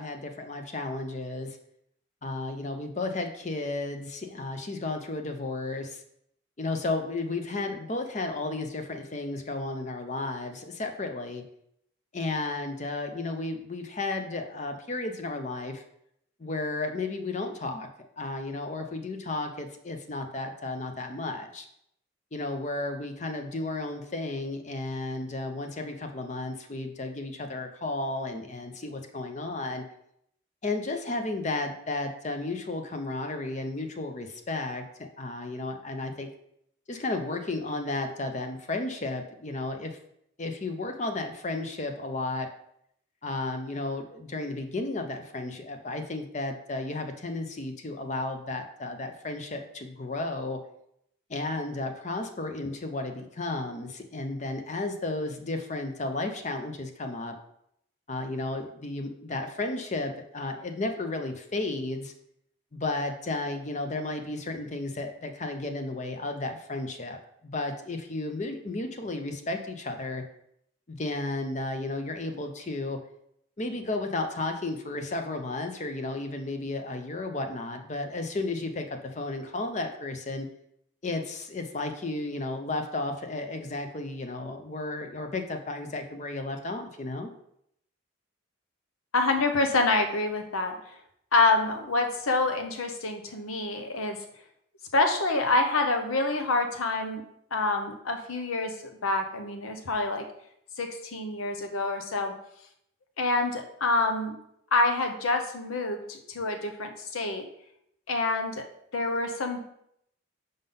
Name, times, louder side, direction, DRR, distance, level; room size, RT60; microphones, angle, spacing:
voice 1, 0.0-1.6 2.2-6.0 6.6-11.4 12.1-15.8 16.4-17.9 18.2-21.7 22.3-29.8 30.6-36.3 36.9-40.0 40.4-42.5 43.2-50.6 51.3-57.4 58.1-62.1 62.7-67.2 67.4-70.2 70.9-73.0 73.6-80.5 81.0-87.3, left 2 dB, 35° left, 6 dB, 0.6 m, -33 dB
voice 2, 89.1-90.8 91.3-94.2 94.9-97.2 97.5-100.3 100.8-102.3 103.2-104.4 104.7-107.5 108.1-108.7 108.9-109.6, left 2 dB, 90° left, 5 dB, 0.9 m, -27 dB
5.3 x 3.8 x 5.4 m, 0.73 s
head